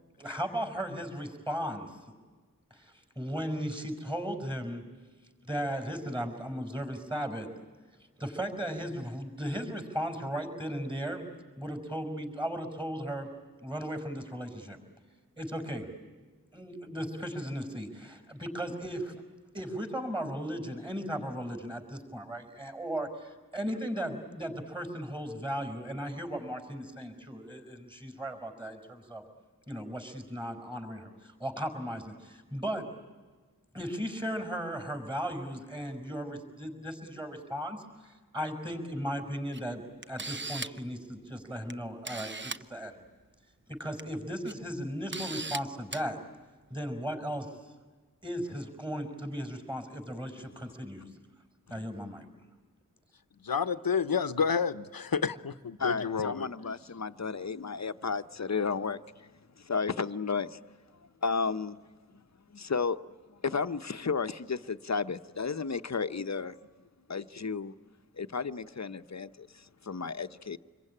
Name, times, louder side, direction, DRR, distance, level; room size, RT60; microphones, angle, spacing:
voice 1, 0.2-1.9 2.7-4.8 5.4-7.5 8.2-11.2 11.6-13.3 13.6-14.8 15.4-16.0 16.5-19.2 19.5-29.2 29.7-32.9 33.7-43.0 43.7-46.2 46.7-47.5 48.2-51.1 51.7-52.2, equal, 15° right, 5 dB, 5.3 m, -36 dB
Camera, 39.5-39.6 40.0-40.9 41.7-41.8 42.0-42.6 43.8-44.0 44.5-44.6 45.1-45.6 45.9-46.0, right 3 dB, 35° right, 0.8 m, -37 dB
voice 2, 53.4-56.5, left 6 dB, 85° left, 13 dB, 0.9 m, -30 dB
voice 3, 55.8-59.3 59.6-60.6 61.0-61.8 62.1-62.2 62.5-63.0 63.3-66.6 67.1-67.7 68.1-70.6, left 5 dB, 50° left, 12 dB, 0.9 m, -33 dB
26.5 x 22.5 x 9.9 m, 1.4 s
wide cardioid pair, 60°, 34 cm